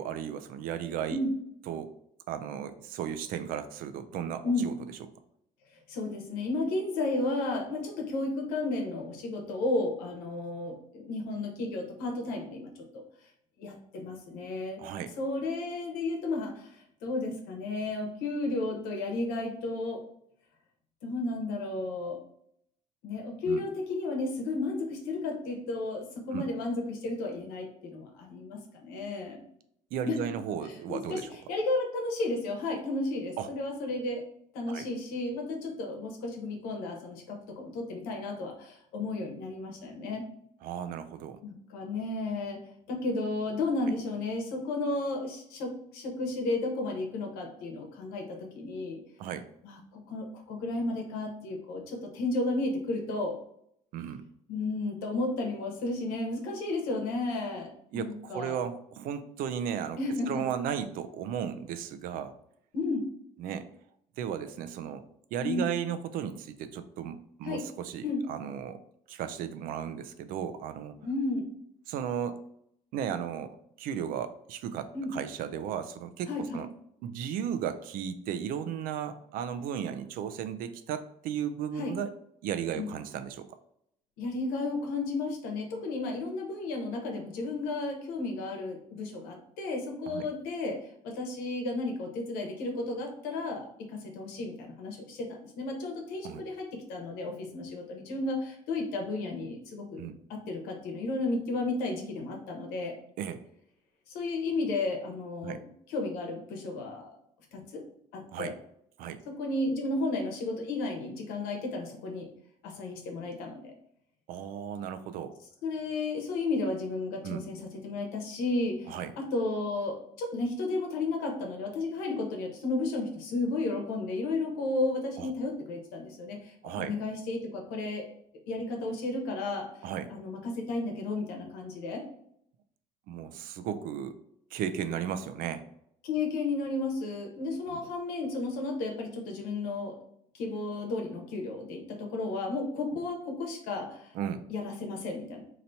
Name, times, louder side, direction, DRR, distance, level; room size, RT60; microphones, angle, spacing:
voice 1, 0.0-1.2 1.7-1.9 2.3-4.7 14.8-15.1 23.5-23.6 26.3-26.5 29.9-31.3 33.4-33.5 34.7-34.9 40.6-41.4 49.2-49.5 53.9-54.2 57.9-60.0 60.3-62.4 63.4-63.7 64.2-65.0 65.3-68.8 69.1-70.9 71.9-72.4 72.9-73.5 73.8-76.7 77.0-82.1 82.4-83.5 90.1-90.2 96.2-96.4 100.0-100.2 103.2-103.4 105.4-105.6 108.3-108.5 109.0-109.2 114.3-115.4 117.2-117.4 118.9-119.1 125.2-125.3 126.6-126.9 129.8-130.1 133.1-134.2 134.5-135.6 137.7-137.8 144.1-144.4, right 9 dB, 70° right, 10 dB, 0.4 m, -35 dB
voice 2, 5.9-13.0 13.6-14.8 15.2-20.0 21.0-22.2 23.0-29.4 30.0-30.3 30.9-31.2 31.5-34.3 34.5-40.3 41.4-42.6 42.9-49.0 49.6-49.8 50.1-53.4 54.5-58.6 60.0-60.4 62.7-63.1 65.4-65.7 67.4-67.6 68.0-68.3 71.0-71.5 74.9-75.1 76.3-76.6 81.8-81.9 82.7-82.9 84.2-102.9 104.1-105.6 105.9-107.2 107.5-107.8 108.1-108.5 109.2-112.3 112.6-113.7 115.6-128.1 128.5-129.7 130.1-132.0 136.0-139.9 140.3-144.1 144.5-145.4, left 2 dB, 90° left, 2 dB, 1.0 m, -33 dB
2.9 x 2.7 x 4.3 m, 0.71 s
cardioid pair, 115°, 15 cm